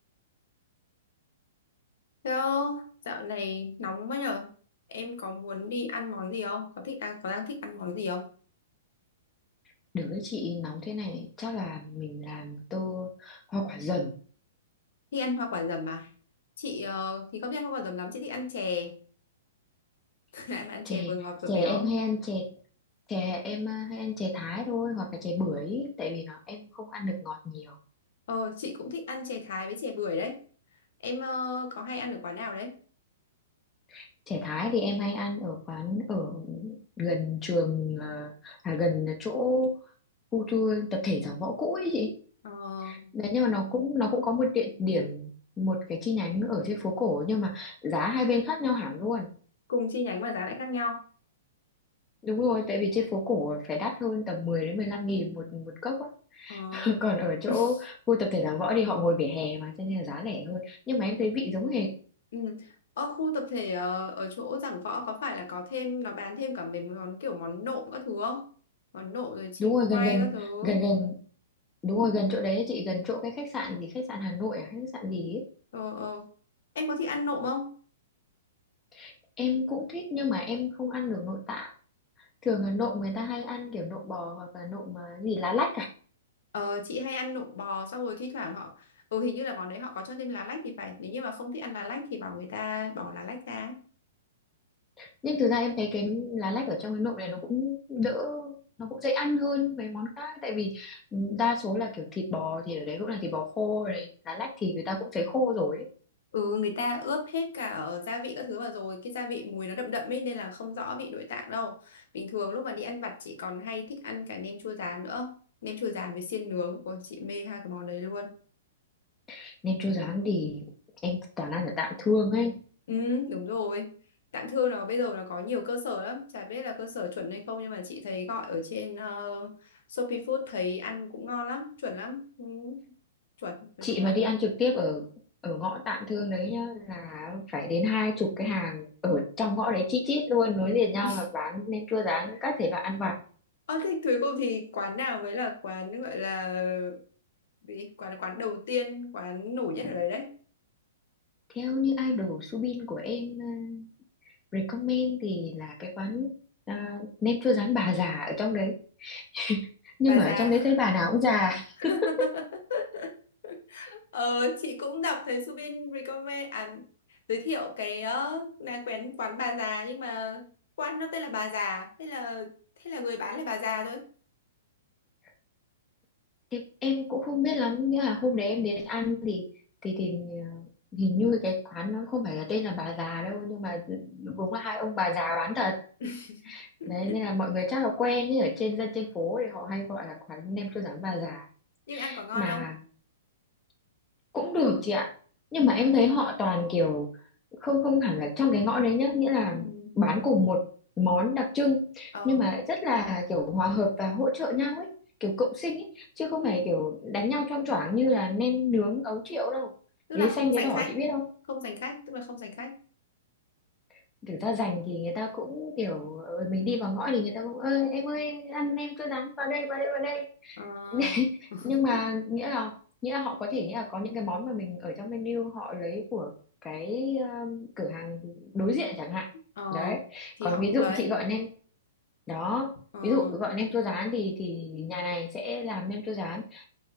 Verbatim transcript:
Hello, dạo này nóng quá nhở? Em có muốn đi ăn món gì không? Có thích ăn, có đang thích ăn món gì không? Được với chị nóng thế này chắc là mình làm tô hoa quả dầm. Thích ăn hoa quả dầm à? Chị ờ, thì không biết hoa quả dầm lắm, chị thích ăn chè. Ăn ăn chè vừa Chè ngọt vừa chè em hay béo. ăn chè chè em à, hay ăn chè Thái thôi hoặc là chè bưởi tại vì nó em không ăn được ngọt nhiều. Ờ, chị cũng thích ăn chè Thái với chè bưởi đấy. Em ờ, có hay ăn ở quán nào đấy? Chè Thái thì em hay ăn ở quán ở gần trường à, à gần chỗ khu tour tập thể Giảng Võ cũ ấy chị. Ờ, Đấy, nhưng mà nó cũng nó cũng có một địa điểm, một cái chi nhánh ở trên phố cổ nhưng mà giá hai bên khác nhau hẳn luôn. cùng chi nhánh mà giá lại khác nhau. Đúng rồi, tại vì trên phố cổ phải đắt hơn tầm mười đến mười lăm nghìn một một cốc á. Ờ, Còn ở chỗ khu tập thể Giảng Võ thì họ ngồi vỉa hè mà cho nên là giá rẻ hơn. Nhưng mà em thấy vị giống hệt. ừ. Ở khu tập thể ờ, ở chỗ Giảng Võ có phải là có thêm, nó bán thêm cả mấy món kiểu món nộm các thứ không? Món nộm rồi Đúng rồi, chim gần quay các gần thứ. gần gần đúng rồi, gần chỗ đấy ấy chị, gần chỗ cái khách sạn gì, khách sạn Hà Nội à, khách sạn gì ấy. Ờ, ờ. Em có thích ăn nộm không? Em cũng thích nhưng mà em không ăn được nội tạng. Thường là nộm người ta hay ăn kiểu nộm bò hoặc là nộm à, gì lá lách à. Ờ, chị hay ăn nộm bò xong rồi thi thoảng họ ừ hình như là món đấy họ có cho thêm lá lách thì phải, nếu như mà không thích ăn lá lách thì bảo người ta bỏ lá lách ra. Nhưng thực ra em thấy cái lá lách ở trong cái nộm này nó cũng đỡ, nó cũng dễ ăn hơn mấy món khác tại vì ừ, đa số là kiểu thịt bò thì ở đấy cũng là thịt bò khô rồi, lá lách thì người ta cũng thấy khô rồi ấy. Ừ, người ta ướp hết cả ở gia vị các thứ vào rồi, cái gia vị mùi nó đậm đậm ấy nên là không rõ vị nội tạng đâu. Bình thường lúc mà đi ăn vặt chị còn hay thích ăn cả nem chua rán nữa, nem chua rán với xiên nướng, ôi chị mê hai cái món đấy luôn. Nem chua rán thì em toàn ăn ở Tạm Thương ấy. Ừ, đúng rồi. Tạm thương nó bây giờ nó có nhiều cơ sở lắm, chả biết là cơ sở chuẩn hay không nhưng mà chị thấy gọi ở trên uh, Shopee Food thấy ăn cũng ngon lắm, chuẩn lắm. Ừ, chuẩn, nói Chị chung mà là đi ăn trực tiếp ở ở ngõ Tạm Thương đấy nhá là phải đến hai chục cái hàng ở trong ngõ đấy chít chít luôn nối liền nhau là bán nem chua rán các thể loại ăn vặt. Ơ thế cuối cùng thì quán nào mới là quán gọi là gì? Quán quán đầu tiên, quán nổi nhất ở đấy đấy. Theo như idol Subin của em uh, recommend thì là cái quán uh, nem chua rán bà già ở trong đấy. Nhưng Bà mà ở trong đấy già. thấy bà nào cũng già. Ờ, chị cũng đọc thấy Subin recommend à, giới thiệu cái uh, là quán quán bà già nhưng mà quán nó tên là bà già, thế là thế là người bán là bà già thôi. Thì em cũng không biết lắm nhưng mà hôm đấy em đến ăn thì thì thì uh, hình như cái quán nó không phải là tên là bà già đâu nhưng mà đúng là hai ông bà già bán thật. Đấy nên là mọi người chắc là quen ấy, ở trên dân trên phố thì họ hay gọi là quán nem chua rán bà già. Nhưng ăn có ngon không? Mà cũng được chị ạ, nhưng mà em thấy họ toàn kiểu không không hẳn là trong cái ngõ đấy nhá, nghĩa là Ừ. bán cùng một món đặc trưng nhưng Ờ. mà rất là kiểu hòa hợp và hỗ trợ nhau ấy, kiểu cộng sinh ấy chứ không phải kiểu đánh nhau choang choảng như là nem nướng ấu triệu đâu. Tức Ghế là không xanh ghế giành đỏ khách, chị biết không. không giành khách, tức là không giành khách. Thực ra dành thì người ta cũng kiểu ờ, mình đi vào ngõ thì người ta cũng ơi em ơi ăn nem chua rán vào đây vào đây vào đây. Ờ. Nhưng mà nghĩa là nghĩa là họ có thể nghĩa là có những cái món mà mình ở trong menu họ lấy của cái um, cửa hàng đối diện chẳng hạn. Ờ. Đấy, Thì còn họ ví cũng dụ chị lấy. gọi nem đó, Ờ. ví dụ gọi nem chua rán thì thì nhà này sẽ làm nem chua rán,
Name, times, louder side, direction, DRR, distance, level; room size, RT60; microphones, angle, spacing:
voice 1, 2.2-4.5 4.9-8.3 15.1-16.1 16.6-19.0 20.3-21.9 28.3-30.4 31.0-32.7 42.4-43.1 49.7-51.0 56.5-56.9 57.5-57.7 62.3-62.7 63.0-68.5 68.9-70.8 75.7-76.3 76.7-77.7 86.5-88.9 89.1-93.8 106.3-115.3 115.6-118.4 122.9-123.9 124.3-129.5 129.9-132.9 133.4-134.4 141.0-141.2 143.7-147.0 147.7-150.3 160.1-160.6 161.9-162.4 162.7-163.1 163.4-166.8 167.3-170.5 170.8-172.5 172.8-174.0 186.0-186.5 186.8-187.2 191.9-192.7 199.5-199.9 202.1-202.5 206.4-206.6 210.1-210.9 211.5-212.7 220.6-221.1 221.5-222.0 229.6-230.0 230.4-231.1 232.9-233.3, left 4 dB, 65° left, 5 dB, 0.7 m, -33 dB
voice 2, 9.9-14.1 20.9-21.1 21.5-22.5 23.1-27.8 33.9-39.7 40.3-42.2 42.8-45.3 45.6-49.3 52.2-57.7 58.1-61.9 69.6-71.2 71.8-75.4 78.9-81.7 82.4-85.9 95.0-105.9 119.3-120.6 121.0-122.6 133.8-135.0 135.4-143.2 149.8-149.9 151.5-153.9 154.5-156.3 156.7-159.7 160.0-162.0 176.5-179.4 179.8-185.8 186.5-191.4 191.9-192.8 194.3-195.1 195.5-197.1 197.6-200.6 201.0-204.9 205.2-209.7 210.1-211.3 214.2-220.6 220.9-222.7 223.0-226.3 226.6-229.3 229.7-231.5 232.3-232.7 233.0-236.7, left 3 dB, 10° left, 0 dB, 0.5 m, -29 dB
2.7 x 2.4 x 3.2 m, 0.43 s
hypercardioid pair, 165°, 0 cm